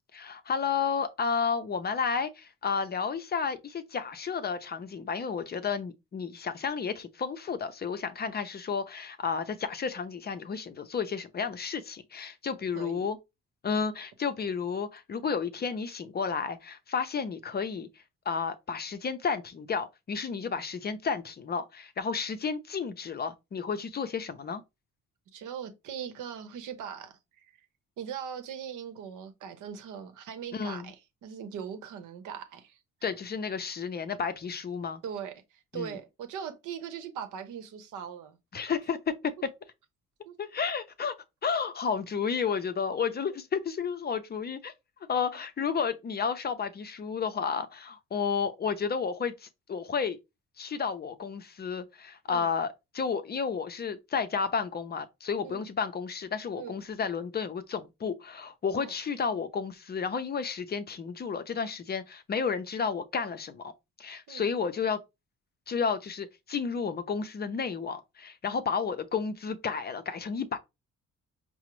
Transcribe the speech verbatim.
Hello，呃，我们来呃聊一下一些假设的场景吧，因为我觉得你你想象力也挺丰富的，所以我想看看是说啊、在假设场景下你会选择做一些什么样的事情？就比可以。如，嗯，就比如如果有一天你醒过来，发现你可以啊、把时间暂停掉，于是你就把时间暂停了，然后时间静止了，你会去做些什么呢？我觉得我第一个会去把，你知道最近英国改政策还没嗯，改，但是有可能改。对，就是那个十年的白皮书吗？对嗯。对，我觉得我第一个就去把白皮书烧了。好主意，我觉得，我觉得这是个好主意。呃，如果你要烧白皮书的话，我我觉得我会我会去到我公司，嗯呃，就我因为我是在家办公嘛，所以我不用去嗯办公室，但是我公嗯司在伦敦有个总部，我会嗯去到我公司，然后因为时间停住了，这段时间没有人知道我干了什么，所以嗯，我就要就要就是进入我们公司的内网，然后把我的工资改了，改成一百。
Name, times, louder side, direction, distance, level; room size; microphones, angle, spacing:
voice 1, 0.1-13.2 13.6-17.9 18.3-24.6 30.5-30.9 33.0-35.0 35.7-35.9 38.5-39.3 40.4-41.2 41.4-44.7 45.1-50.2 50.6-63.7 64.0-65.0 65.7-70.6, left 6 dB, 35° left, 0.5 m, -32 dB
voice 2, 25.3-27.7 28.0-32.8 35.0-38.6 40.2-40.3 52.3-52.5 55.4-55.7 56.5-56.8 58.7-58.9 64.3-64.5, right 8 dB, 85° right, 0.8 m, -40 dB
4.8 x 2.0 x 3.0 m
cardioid pair, 90°, 30 cm